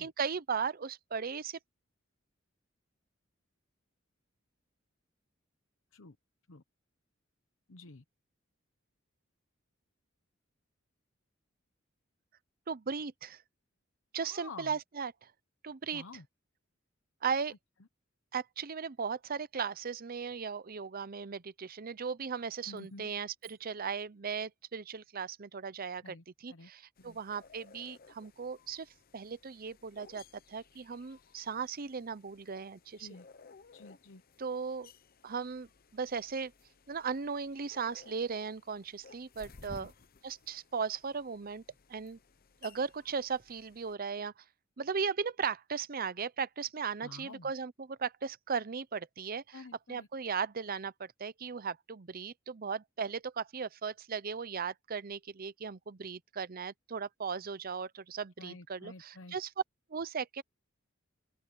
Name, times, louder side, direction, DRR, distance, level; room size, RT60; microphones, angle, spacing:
voice 1, 0.0-1.6 12.7-13.4 14.1-15.3 15.6-16.0 17.2-17.5 18.3-26.2 26.4-33.1 34.4-34.9 35.2-36.5 36.9-39.9 40.2-41.6 41.9-42.2 42.6-44.4 44.8-49.6 49.9-59.5 59.9-60.4, right 6 dB, 45° right, 0.7 m, -37 dB
voice 2, 7.7-8.0 14.2-14.8 15.9-16.3 22.7-23.1 26.0-26.7 27.0-27.2 33.0-33.3 33.7-34.2 39.7-39.9 47.0-47.5 49.5-50.1 58.4-59.3, left 3 dB, 75° left, 1.0 m, -50 dB
sound 1, 22.7-24.6, right 16 dB, 85° right, 4.0 m, -67 dB
sound 2, 27.0-44.0, left 4 dB, 50° left, 0.9 m, -58 dB
open air
head